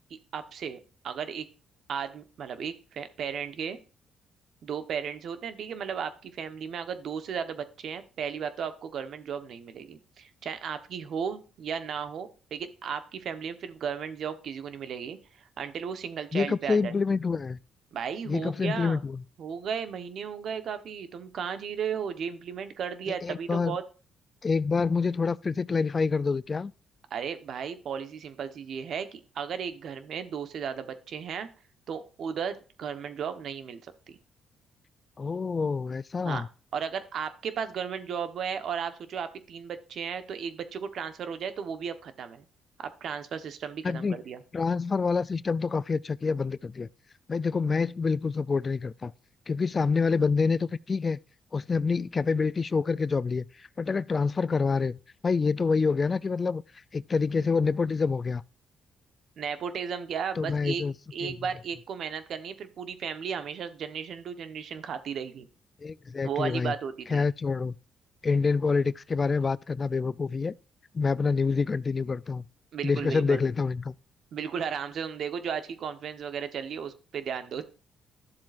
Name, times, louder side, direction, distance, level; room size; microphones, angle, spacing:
voice 1, 0.1-0.8 1.0-1.5 1.9-3.8 4.6-15.2 15.6-16.9 17.9-19.0 19.4-23.8 27.1-31.5 31.9-34.2 36.2-36.5 36.7-42.4 42.8-44.4 59.4-60.8 61.1-65.5 66.2-67.2 72.7-73.4 74.3-77.7, right 7 dB, 65° right, 1.0 m, -35 dB
voice 2, 16.3-17.6 18.3-19.2 23.2-23.8 24.4-26.7 35.2-36.5 43.8-44.2 44.5-46.9 47.3-49.1 49.5-51.2 51.5-56.6 56.9-58.4 60.4-60.9 61.2-61.3 65.8-66.7 67.1-67.8 68.2-70.5 70.9-72.5 72.8-73.9, left 4 dB, 35° left, 0.3 m, -27 dB
12.0 x 7.3 x 2.5 m
cardioid pair, 90°, 0 cm